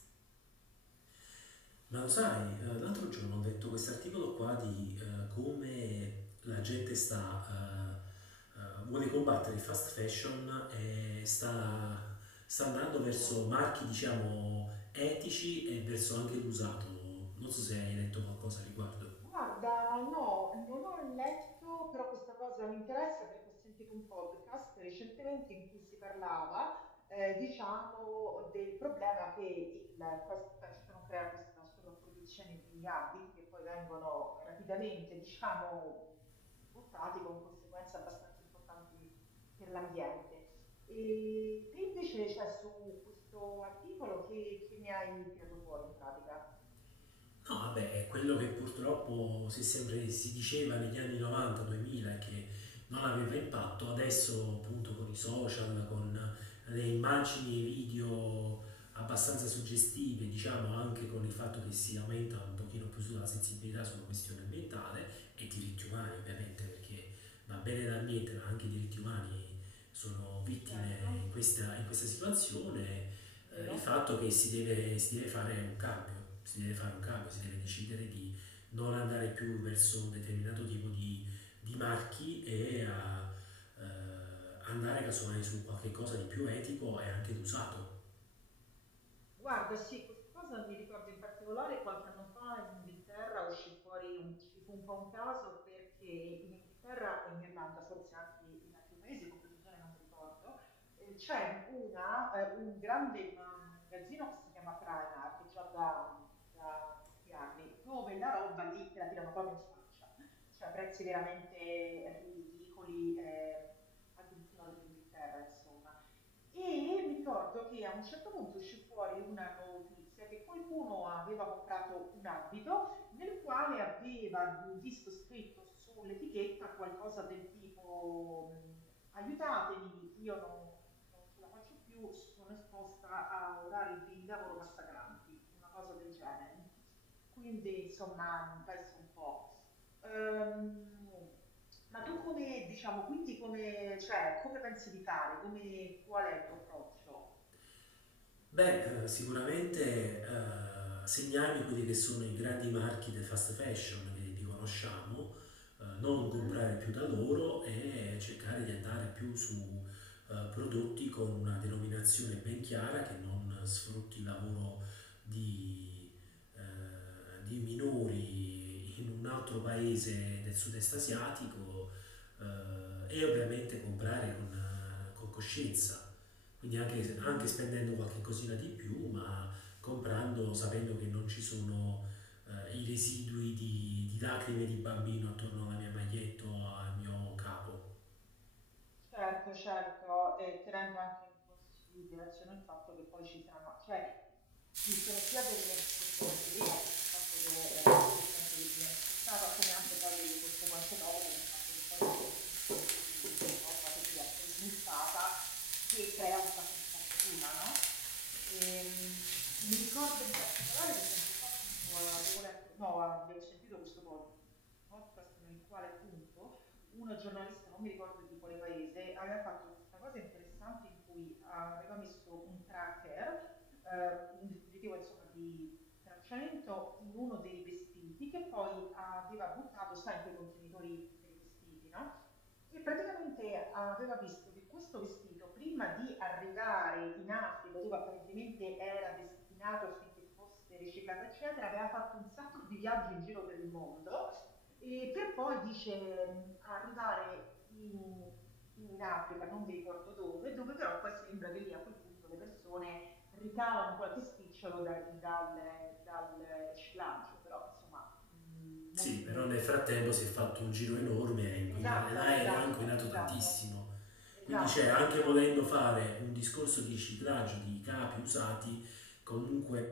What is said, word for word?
Ma lo sai, eh, l'altro giorno ho letto quest'articolo qua di eh, come la gente sta, eh, eh, vuole combattere il fast fashion e sta, sta andando verso marchi, diciamo, etici e verso anche l'usato. Non so se hai letto qualcosa a riguardo. Guarda, no, non ho letto, però questa cosa mi interessa perché ho sentito un podcast recentemente in cui si parlava, eh, diciamo, del problema che il fast fashion crea questa sovrapproduzione di abiti che poi vengono rapidamente, diciamo, buttati con conseguenze abbastanza importanti per l'ambiente. E te invece c'è su questo articolo che, che ne hai tirato fuori in pratica? No, vabbè, è quello che purtroppo si, è sempre, si diceva negli anni novanta duemila e che non aveva impatto, adesso appunto con i social, con le immagini e i video abbastanza suggestive, diciamo anche con il fatto che si aumenta un pochino più sulla sensibilità sulla questione ambientale e diritti umani ovviamente, perché va bene l'ambiente ma anche i diritti umani sono vittime Certo, in questa, in questa situazione, eh, il vero? fatto che si deve, si deve fare un cambio, si deve fare un cambio, si deve decidere di non andare più verso un determinato tipo di, di marchi e a, eh, andare casomai su qualche cosa di più etico e anche d'usato. Guarda, sì, questa cosa mi ricordo in particolare qualche anno fa in Inghilterra uscì fuori, un, ci fu un po' un caso perché in Inghilterra e in Irlanda, forse anche in altri paesi, con precisione non mi ricordo, eh, c'è una, eh, un grande ma- magazzino che si chiama Primark, che già da, da molti anni, dove la roba lì te la tirano proprio in faccia, cioè prezzi veramente ridicoli, eh, addirittura dell'Inghilterra, insomma. E mi ricordo che a un certo punto uscì fuori una notizia che qualcuno aveva comprato un abito nel quale aveva visto scritto sull'etichetta qualcosa del tipo mh, aiutatemi, io non, non ce la faccio più, sono esposta a orari di lavoro massacranti, una cosa del genere. Quindi insomma penso un po'. Ehm, ma tu come, diciamo, quindi come, cioè, come pensi di fare? Come, qual è il tuo approccio? Beh, eh, sicuramente eh, segnali quelli che sono i grandi marchi del fast fashion che li conosciamo, eh, non Mhm. comprare più da loro e cercare di andare più su eh, prodotti con una denominazione ben chiara che non sfrutti il lavoro di, eh, di minori in un altro paese del sud-est asiatico, eh, e ovviamente comprare con, eh, con coscienza, quindi anche, anche Mhm. spendendo qualche cosina di più, ma comprando sapendo che non ci sono eh, i residui di, di lacrime di bambino attorno alla mia maglietta o al mio capo. Certo, certo, e tenendo anche in considerazione il fatto che poi ci saranno, cioè ci sono sia delle conseguenze dirette, il fatto che la consistenza che viene aspettata, come anche poi delle conseguenze dopo, il fatto che poi la roba che deve essere smizzata, che crea un po' di fortuna, no? Ehm, mi ricordo in particolare che tempo fa appunto, avevo letto, no, avevo sentito questo pod- podcast nel quale appunto uno giornalista, non mi ricordo di quale paese, aveva fatto questa cosa interessante in cui aveva messo un tracker, eh, un dispositivo insomma di tracciamento in uno dei vestiti che poi aveva buttato, sai, in quei contenitori per i vestiti, no? E praticamente aveva visto che questo vestito, prima di arrivare in Africa, dove apparentemente era destinato affinché fosse riciclato, eccetera, aveva fatto un sacco di viaggi in giro per il mondo e per poi dice arrivare in, in Africa, non mi ricordo dove, dove però poi sembra che lì a quel punto le persone ricavano qualche spicciolo dal, dal, dal riciclaggio, però insomma mh, Sì, però nel non... frattempo si è fatto un giro enorme e inquina- Esatto, l'aereo ha esatto, inquinato esatto, tantissimo. Quindi c'è, esatto, anche esatto. volendo fare un discorso di riciclaggio di capi usati, comunque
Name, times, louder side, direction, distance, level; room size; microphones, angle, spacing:
voice 1, 1.9-6.1 6.4-8.0 8.3-19.1 47.4-69.6 69.9-87.8 142.0-142.2 148.5-155.4 155.8-166.1 166.5-176.0 176.6-182.0 182.5-187.8 259.0-263.8 264.2-269.8, left 3 dB, 70° left, 0.9 m, -38 dB
voice 2, 19.2-23.4 23.6-26.8 27.1-33.2 33.5-36.2 36.7-38.1 38.7-39.1 39.6-40.4 40.9-46.4 70.7-71.2 73.4-73.9 77.4-77.7 89.4-96.6 96.8-99.3 99.6-100.7 101.0-106.2 106.5-107.0 107.3-110.3 110.6-113.7 114.2-116.0 116.5-128.8 129.1-130.7 131.1-136.7 137.4-139.4 140.0-141.3 141.9-147.2 156.1-156.6 176.9-177.5 189.1-191.3 191.7-194.1 194.7-196.8 197.1-201.4 201.7-205.5 205.9-206.8 207.2-207.8 208.5-214.2 214.9-216.5 216.9-219.6 219.9-223.4 223.8-225.7 226.1-231.4 231.6-232.2 232.7-240.0 240.4-244.4 244.8-247.4 247.7-248.3 248.8-258.1 258.3-259.5 261.7-263.5 264.3-265.7, left 1 dB, 5° left, 0.4 m, -44 dB
sound 1, 194.7-212.4, right 4 dB, 50° right, 0.5 m, -37 dB
4.0 x 3.1 x 2.7 m
head